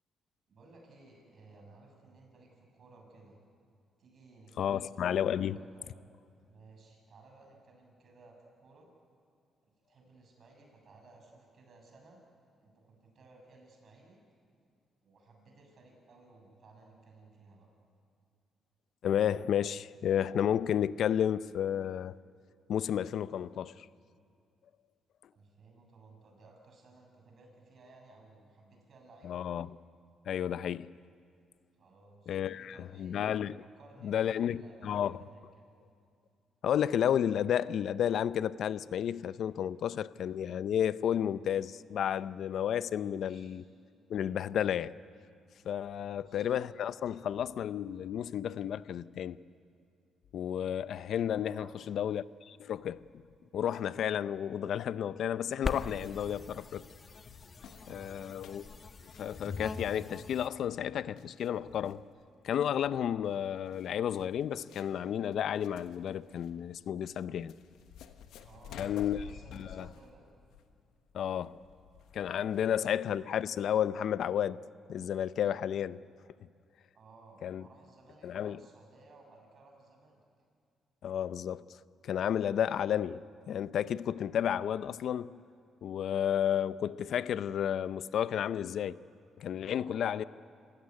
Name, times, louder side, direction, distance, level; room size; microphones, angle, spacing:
voice 1, 0.5-3.4 4.0-4.9 5.2-6.0 6.4-8.9 9.6-12.2 12.6-14.2 15.0-17.7 25.3-29.4 31.8-33.3 33.6-35.7 42.9-43.6 46.0-46.5 51.4-51.8 57.8-58.1 68.4-70.2 72.5-72.7 76.9-80.2 89.6-90.3, right 3 dB, 55° right, 7.2 m, -58 dB
voice 2, 4.6-5.6 19.0-22.2 22.7-23.9 29.2-29.7 30.3-30.9 32.3-33.6 34.0-35.2 36.6-43.6 44.1-44.9 45.6-49.4 50.3-53.0 53.5-56.8 57.9-58.6 59.2-62.0 62.4-67.5 68.8-69.2 69.5-69.9 71.1-71.6 72.1-74.6 74.9-76.0 77.4-77.6 78.2-78.6 81.0-81.6 82.0-83.2 83.5-85.3 85.8-89.0 89.4-90.2, left 9 dB, 70° left, 0.6 m, -32 dB
sound 1, 55.6-60.5, left 4 dB, 40° left, 1.4 m, -41 dB
sound 2, 56.0-72.8, left 8 dB, 85° left, 1.3 m, -53 dB
27.0 x 16.5 x 9.6 m
cardioid pair, 90°, 0 cm